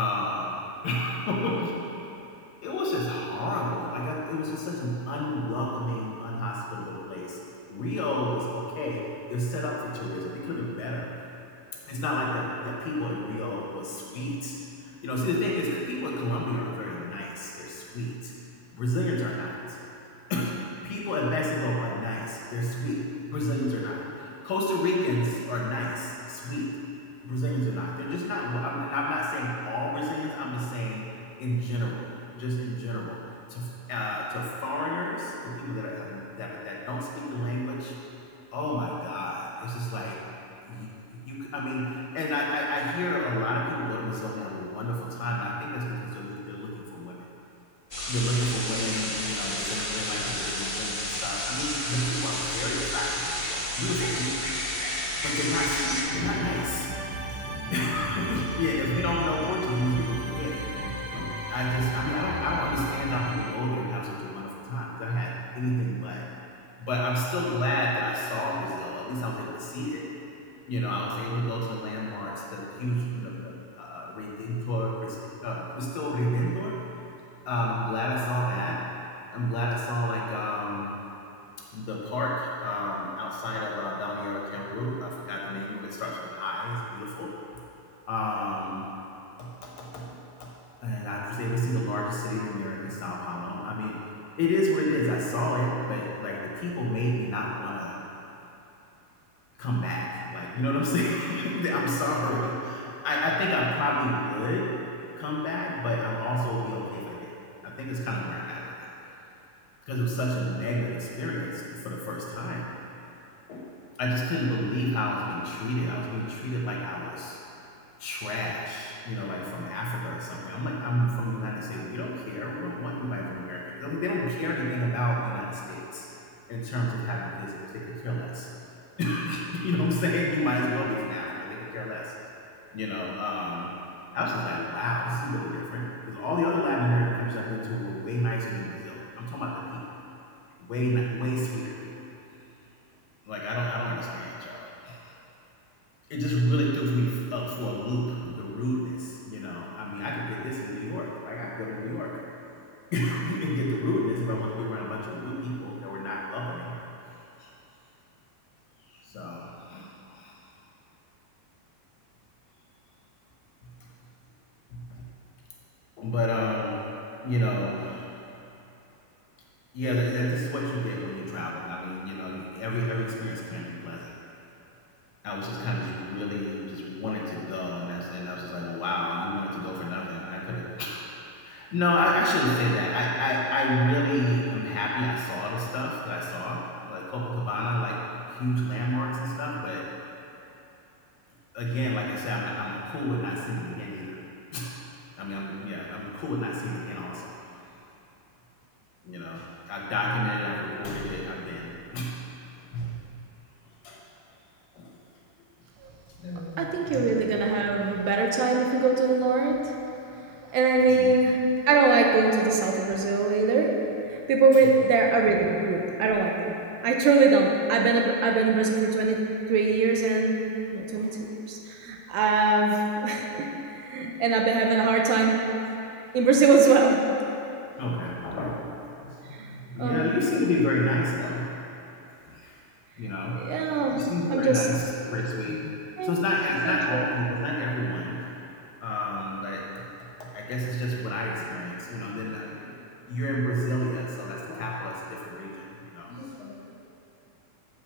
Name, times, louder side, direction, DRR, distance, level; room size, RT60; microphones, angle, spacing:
voice 1, 0.0-2.0 2.6-7.4 7.7-11.1 11.9-18.3 18.7-19.8 20.3-26.8 27.2-33.2 33.5-38.0 38.5-40.2 40.6-47.2 48.1-54.5 55.2-56.9 57.6-60.7 61.1-66.3 66.8-70.1 70.7-76.9 77.5-79.0 79.3-81.0 81.7-87.3 88.1-88.9 89.4-90.5 90.8-98.0 99.6-104.8 105.2-107.3 107.6-108.9 109.9-112.8 113.5-113.7 114.0-117.4 118.0-126.1 126.5-128.5 129.0-132.2 132.7-133.9 134.1-140.0 140.6-142.0 143.3-145.2 146.1-152.3 152.9-156.8 157.4-157.5 158.9-160.4 163.6-163.9 164.7-165.1 166.0-168.2 169.7-174.2 175.2-181.0 181.4-188.0 188.3-189.9 191.5-194.2 194.5-194.8 195.2-197.4 199.0-202.3 202.6-203.0 203.8-204.0 204.8-205.0 206.2-207.1 210.9-211.1 214.5-214.8 216.0-216.1 220.9-221.1 227.8-231.5 232.3-232.6 233.0-233.6 233.9-235.8 236.0-238.3 238.8-246.7, left 1 dB, 75° left, -2 dB, 2.5 m, -30 dB
sound 1, 47.9-56.0, left 1 dB, 15° left, 0.8 m, -31 dB
sound 2, 56.1-63.5, right 1 dB, 50° right, 1.6 m, -35 dB
voice 2, 206.6-209.7 210.5-211.4 211.7-213.8 214.1-216.5 216.8-220.5 220.7-225.5 226.1-227.1 229.4-229.5 229.8-230.2 233.4-234.0 234.3-234.7 236.0-236.1 236.7-237.1, right 4 dB, 85° right, 1 dB, 2.4 m, -22 dB
7.6 x 4.7 x 6.9 m, 3.0 s
omnidirectional pair, 4.2 m